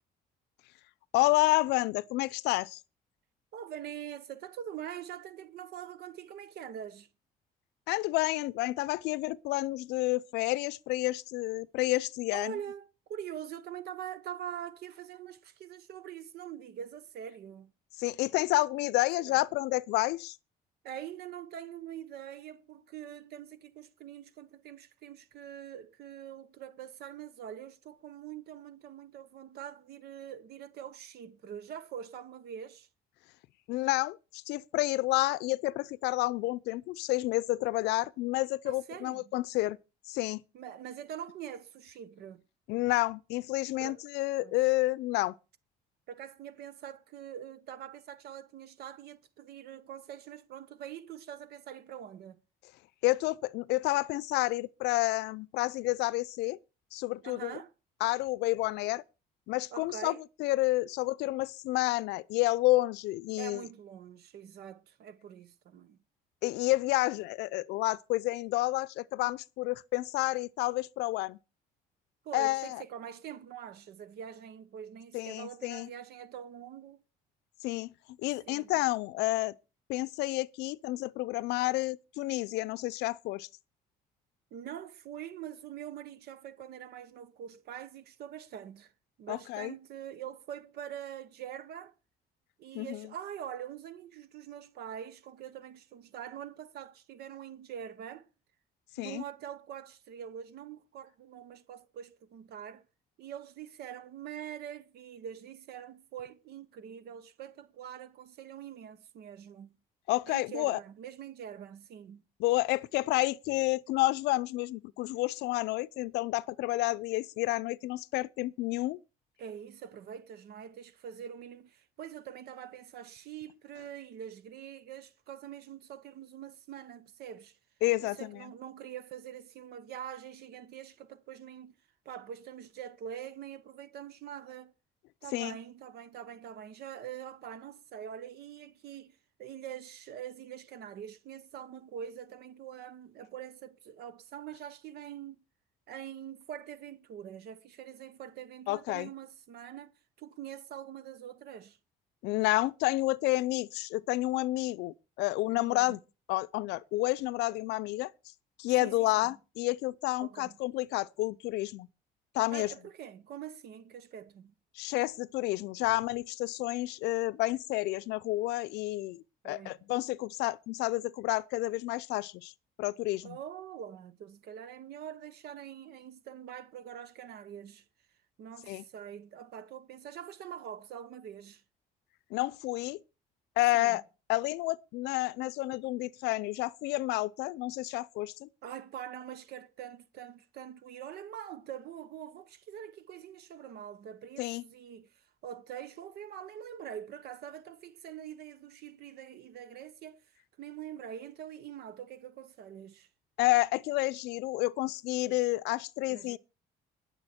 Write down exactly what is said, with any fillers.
Olá, Wanda, como é que estás? Oh, Vanessa, está tudo bem? Já há tanto tempo que não falava contigo, como é que andas? Ando bem, ando bem. Estava aqui a ver planos de férias para este, para este ano. Olha, curioso, eu também estava estava aqui a fazer umas pesquisas sobre isso, não me digas, a sério. Sim, e tens alguma ideia já para onde é que vais? Ainda não tenho uma ideia, porque estamos aqui com os pequeninos quanto a tempos que temos que, que ultrapassar, mas olha, eu estou com muita, muita, muita vontade de ir, eh, de ir até ao Chipre. Já foste alguma vez? Não, estive para ir lá e até para ficar lá um bom tempo, uns seis meses a trabalhar, mas A acabou por não sério? acontecer. Sim, Ma- Mas, então não conheces o Chipre? não, infelizmente, Pois. eh, não. Por acaso tinha pensado que, eh, estava a pensar que já lá tinha estado e ia-te pedir eh, conselhos, mas pronto, tudo bem. E tu estás a pensar em ir para onde? Eu estou, eu estava a pensar ir para, para as Ilhas A B C, sobretudo Aham, Aruba e Bonaire, mas como ok. só vou ter, só vou ter uma semana e é longe É e, muito longe, exato. É por isso também. e a viagem eh, lá depois é em dólares, acabámos por repensar e talvez para o ano. Pois, tem que ser Ah, com mais tempo, não achas? A viagem, pois nem sequer sim, vale a pena, a sim, viagem é tão longa. sim. E Sim. então, ah, pensei aqui, estamos a programar eh, Tunísia, não sei se já foste. Não fui, mas o meu marido já foi quando era mais novo com os pais e gostou bastante. Ok. Bastante. Ele foi para Gerba e as... Uhum. Ai, olha, uns amigos dos meus pais, com quem eu também costumo estar, no ano passado estiveram em Gerba num Sim. hotel de quatro estrelas, não me recordo do nome, mas posso depois perguntar. E eles disseram maravilhas, disseram que foi incrível, espetacular, aconselham imenso mesmo. Ok, Em boa, Gerba, mesmo em Gerba, sim. boa. É porque é para aí que, que nós vamos mesmo, porque os voos são à noite, então dá para trabalhar de dia e seguir à noite e não se perde tempo nenhum. É isso, aproveitas, não é? Tens que fazer o mínimo. Pois eu também estava a pensar Chipre, Ilhas Gregas, por causa mesmo de só termos uma semana, percebes? Por isso é que não, Exatamente. não queria fazer assim uma viagem gigantesca para depois nem. Pá, depois estamos de jet lag, nem aproveitamos nada. Está Sim. bem, está bem, está bem, está bem. Já, eh, opá, não sei, olha, e aqui ilhas, as Ilhas Canárias, conheces alguma coisa? Também estou a, a pôr essa op- a opção, mas já estive em, em Fuerteventura. Já fiz férias em Fuerteventura Ok. também uma semana. Tu conheces alguma das outras? Não, tenho até amigos, tenho um amigo, eh, o namorado, Uhum. ou, ou melhor, o ex-namorado de uma amiga, que é Sim, de sim, lá sim. e aquilo está um Ok. bocado complicado com o turismo. Está Ai, mesmo. porquê? Como assim? Em que aspecto? Excesso de turismo. Já há manifestações eh, bem sérias na rua e eh, Oi. eh, vão ser começa- começadas a cobrar cada vez mais taxas para o turismo. Olá, então se calhar é melhor deixar em, em stand-by por agora as Canárias. Não Sim. sei. Opá, estou a pensar. Já foste a Marrocos alguma vez? Não fui. eh, Sim. ali no- na, na zona do Mediterrâneo já fui a Malta, não sei se já foste. Ai pá, não, mas quero tanto, tanto, tanto ir. Olha, Malta, boa, boa. Vou pesquisar aqui coisinhas sobre Malta, preços Sim. e hotéis. Vou ver mal, nem me lembrei. Por acaso estava tão fixa na ideia do Chipre e da, e da Grécia que nem me lembrei. Então, e, e Malta, o que é que aconselhas? Uh, aquilo é giro, eu consegui ir uh, às três É ilhas, giro.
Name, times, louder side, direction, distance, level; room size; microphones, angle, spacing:
voice 1, 1.1-2.8 7.9-12.6 18.0-20.4 33.7-39.8 40.1-40.4 42.7-45.3 53.0-56.6 56.9-57.6 58.0-59.0 59.5-60.1 60.4-63.6 66.4-71.4 72.3-72.8 75.1-75.9 77.6-77.9 78.2-79.5 79.9-83.5 89.3-89.7 92.7-93.1 99.0-99.2 110.1-110.8 112.4-119.0 127.8-128.5 135.3-135.6 148.7-149.1 152.2-156.0 156.3-158.1 158.6-161.9 162.3-162.7 164.8-172.5 172.8-173.4 178.7-178.8 182.3-183.0 183.6-184.0 184.3-188.5 194.4-194.6 203.4-206.4, left 19 dB, 85° left, 0.5 m, -30 dB
voice 2, 3.5-7.1 12.3-17.7 19.0-19.4 20.8-32.9 38.7-39.3 40.5-42.4 43.8-44.0 44.4-44.5 46.1-52.4 57.2-57.7 59.7-60.2 63.4-66.0 72.2-77.0 78.5-78.7 84.5-88.9 89.2-91.9 92.6-98.3 99.0-102.8 103.2-109.8 110.3-112.3 119.4-127.6 128.0-131.7 132.0-134.7 135.2-139.1 139.4-145.4 145.9-151.8 155.5-156.0 158.8-159.3 160.2-160.6 162.5-164.5 169.4-169.7 173.2-177.8 178.4-181.6 183.7-184.0 188.6-200.2 200.6-203.1 205.3-205.4 206.1-206.4, right 9 dB, 70° right, 0.9 m, -44 dB
20.0 x 7.1 x 4.4 m
cardioid pair, 110°, 17 cm